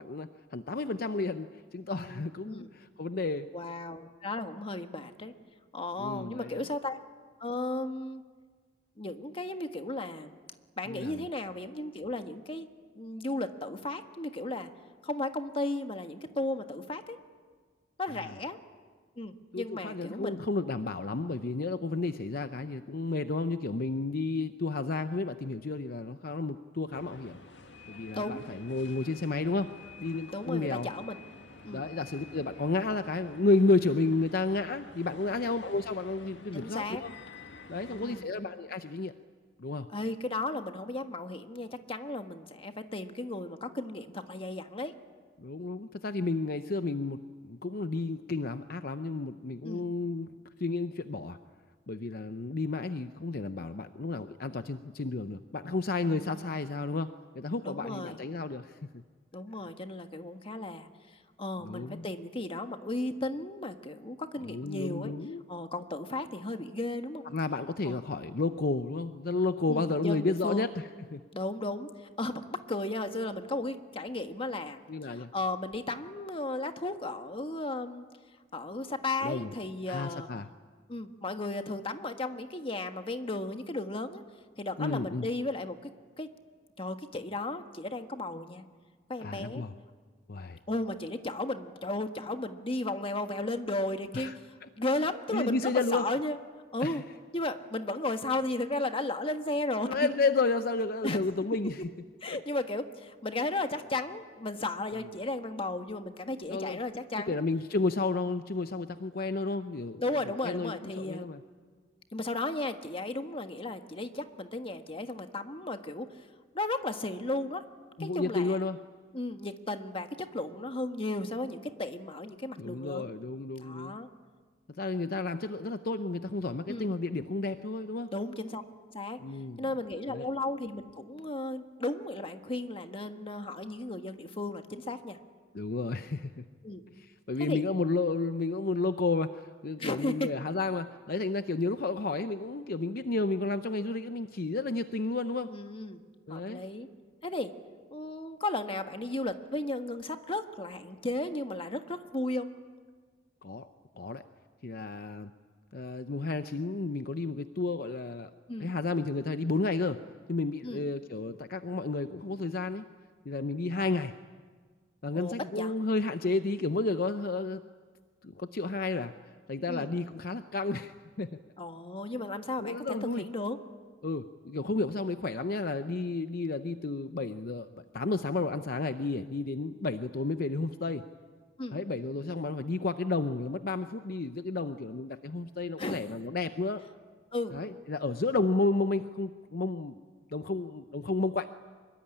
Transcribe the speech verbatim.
thành tám mươi phần trăm liền, chứng tỏ là cũng Ừm. có vấn đề. Wow, đó là cũng hơi bị mệt đấy. Ồ, Ừm, nhưng mà, đấy. kiểu, sao ta, ờm, những cái, giống như kiểu là, bạn Như nghĩ như nào thế nhỉ? nào về, giống như kiểu là, những cái, ừm, du lịch tự phát, giống như kiểu là, không phải công ty mà là những cái tour mà tự phát ấy? Nó À. rẻ, ừm, Tour nhưng tự mà, phát thì kiểu, mình không không được đảm bảo lắm, bởi vì nhỡ đâu có vấn đề xảy ra cái thì cũng mệt, đúng không? Như kiểu mình đi tour Hà Giang, không biết bạn tìm hiểu chưa thì là nó khá là một tour khá là mạo hiểm, bởi vì là bạn Đúng. phải ngồi ngồi trên xe máy, đúng không? Đi những khúc Đúng rồi, người ta đèo. chở mình. Ừm. Đấy, giả sử như bây giờ bạn có ngã ra cái, người người chở mình người ta ngã thì bạn cũng ngã theo, bạn ngồi sau bạn có quyền quyền kiểm Chính soát, đúng xác. không? Đấy, xong có gì Ừm. xảy ra bạn thì ai chịu trách nhiệm, đúng không? Ê, cái đó là mình hổng có dám mạo hiểm nha, chắc chắn là mình sẽ phải tìm cái người mà có kinh nghiệm thật là dày dặn ấy. Đúng, đúng. Thật ra thì mình ngày xưa mình một cũng là đi kinh lắm, ác lắm, nhưng một mình Ừm. cũng suy nghĩ đến chuyện bỏ à. Bởi vì là đi mãi thì không thể đảm bảo là bạn lúc nào an toàn trên trên đường được. Bạn không sai, người ta sai thì sao, đúng không? Người ta húc vào Đúng bạn thì bạn rồi. tránh sao được. Đúng rồi, cho nên là, kiểu, cũng khá là ờ, mình phải Đúng. tìm những cái gì đó mà uy tín, mà, kiểu, có kinh nghiệm Đúng, nhiều đúng, ấy, đúng. ờ, còn tự phát thì hơi bị ghê, đúng hông? Hoặc là bạn có thể Ờ. học hỏi local, đúng không? Dân local bao Ừm, giờ là người dân biết địa rõ nhất. phương. Đúng, đúng. Ờ, mắc mắc cười nha, hồi xưa là mình có một cái trải nghiệm á là, Như nào nhỉ? ờ, mình đi tắm, ơ, lá thuốc ở, ơ, ở Sa Pa Ở đâu ấy, nhỉ? thì, À, ờ, Sa Pa. ừm, mọi người, à, thường tắm ở trong những cái nhà mà ven đường, những cái đường lớn á. Thì đợt đó là Ừm, mình ừm. đi với lại một cái cái trời ơi, cái chị đó, chị đó đang có bầu nha, có em À, bé. đang có bầu. Uầy. Ô, mà chị đó chở mình, trời ơi, chở mình đi vòng vèo, vòng vèo lên đồi này kia, ghê lắm, tức là Như mình như siêu rất là nhân, đúng không? sợ nha. Ừ, nhưng mà mình vẫn ngồi sau, tại vì thực ra là đã lỡ lên xe rồi. Lỡ lên xe rồi làm sao được, ơ, giống giống mình. Nhưng mà, kiểu, mình cảm thấy rất là chắc chắn, mình sợ là do Ừm. chị ấy đang mang bầu, nhưng mà mình cảm thấy chị ấy Ờ, chạy rất là chắc chưa kể chắn. là mình chưa ngồi sau đâu, chưa ngồi sau người ta không quen đâu, đúng không? Kiểu Đúng rồi, kiểu, đúng rồi, quen đúng rồi rồi, cũng sợ thì, thế ờ, thôi mà. nhưng mà sau đó nha, chị ấy đúng là nghĩa là chị ấy dắt mình tới nhà chị ấy xong rồi tắm mà, kiểu, nó rất là xịn luôn á. Cái Vụ chung nhiệt tình luôn, là đúng không? ừm, nhiệt tình và cái chất lượng nó hơn nhiều so với những cái tiệm ở những cái mặt đường Đúng lớn. rồi, đúng, đúng, đúng. Đó. Thật ra thì người ta làm chất lượng rất là tốt nhưng mà người ta không giỏi marketing Ừm. hoặc địa điểm không đẹp thôi, đúng không? Đúng, chính xác, xác. Cho nên Ừm, mình nghĩ là lâu đấy. lâu thì mình cũng, ơ, đúng vậy là bạn khuyên là nên, ơ, hỏi những cái người dân địa phương là chính xác nha. Đúng rồi. Ừm, Bởi thế vì mình thì có một lo mình có một local mà, ừ, kiểu, mình người ở Hà Giang mà. Đấy, thành ra, kiểu, nhiều lúc họ hỏi ấy, mình cũng, kiểu, mình biết nhiều, mình còn làm trong ngành du lịch ấy, mình chỉ rất là nhiệt tình luôn, đúng không? Ừm, hợp Đấy. lý. Thế thì, ừm, có lần nào bạn đi du lịch với nhân ngân sách rất là hạn chế nhưng mà lại rất rất vui hông? Có, có đấy. Thì là, ờ, mùng hai tháng chín mình có đi một cái tour, gọi là cái Ừm. Hà Giang bình thường người ta phải đi bốn ngày cơ, nhưng mình bị, Ừm. ờ, kiểu, tại các mọi người cũng không có thời gian ấy, thì là mình đi hai ngày. Và ngân Ồ, sách ít vậy? cũng hơi hạn chế tí, kiểu, mỗi người có h có triệu hai thôi à, thành ra là Ừm. đi cũng khá là căng. Ồ, nhưng mà làm sao mà Nhưng bạn mà có rất thể là thực vui. hiện được? Ừ, kiểu, không hiểu sao hôm đấy khỏe lắm nhá, là đi đi là đi từ bảy giờ bảy tám giờ sáng bắt đầu ăn sáng này, đi này, đi đến bảy giờ tối mới về đến homestay. Đấy, Ừm. bảy giờ tối xong bắt đầu phải đi qua cái đồng là mất ba mươi phút đi, giữa cái đồng, kiểu là, mình đặt cái homestay nó cũng rẻ mà nó đẹp nữa. Ừ. Đấy, thì là ở giữa đồng mông mông manh không mông đồng không đồng không mông quạnh.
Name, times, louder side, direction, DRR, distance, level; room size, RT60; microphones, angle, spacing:
voice 1, 0.0-3.5 6.0-6.6 10.9-11.2 18.1-18.3 19.5-27.4 27.9-29.7 30.0-30.9 31.7-37.1 37.7-39.1 39.6-39.9 45.4-47.2 47.4-50.3 50.6-51.4 51.9-59.0 61.6-62.0 64.4-65.4 67.3-70.7 71.1-71.2 74.9-75.3 79.2-79.5 79.9-80.5 84.8-85.3 89.2-89.7 90.3-90.6 94.1-94.3 95.3-96.1 96.8-97.0 99.8-101.8 102.3-102.4 106.5-106.8 107.3-110.0 110.4-111.4 118.0-118.8 122.6-124.0 124.8-128.1 129.2-129.6 130.1-130.3 135.5-136.4 136.9-145.5 146.3-146.6 153.4-153.7 154.0-154.2 154.6-155.3 155.7-158.3 158.6-160.0 160.3-162.9 163.2-164.2 165.0-167.6 168.2-169.1 169.5-171.3 172.6-173.3 174.0-181.0 181.7-186.8 187.5-190.0 190.3-191.5, left 3 dB, 55° left, 10 dB, 0.7 m, -32 dB
voice 2, 2.0-2.7 3.5-5.3 5.7-7.0 7.4-8.2 9.0-10.3 10.8-12.7 12.9-14.7 15.0-17.2 18.0-18.6 19.2-20.5 28.1-28.4 30.3-31.2 31.6-31.9 36.5-37.0 37.7-38.3 39.9-44.9 49.6-49.9 56.0-56.5 57.6-58.2 59.3-65.1 65.5-67.2 67.8-68.0 69.7-70.7 71.3-78.0 78.5-80.3 80.9-84.2 84.6-85.8 86.2-86.3 86.8-88.6 89.1-89.7 90.7-94.3 94.8-96.4 96.7-97.0 97.3-100.1 101.0-101.2 102.2-107.4 110.0-111.3 112.1-116.3 116.5-117.6 118.0-118.6 119.1-123.0 123.6-124.1 126.7-126.9 128.1-128.6 128.9-129.2 129.6-135.2 136.6-136.8 137.4-137.6 139.8-140.3 145.5-146.0 146.3-146.9 147.2-147.5 147.9-152.5 158.5-158.7 160.6-160.8 165.1-165.7 169.7-169.9 171.6-173.6 181.6-181.8 185.8-186.1 187.3-187.6, left 2 dB, 30° left, 7 dB, 1.5 m, -35 dB
sound 1, 26.9-38.3, left 4 dB, 80° left, 1.9 m, -50 dB
25.0 x 22.0 x 9.9 m, 1.5 s
head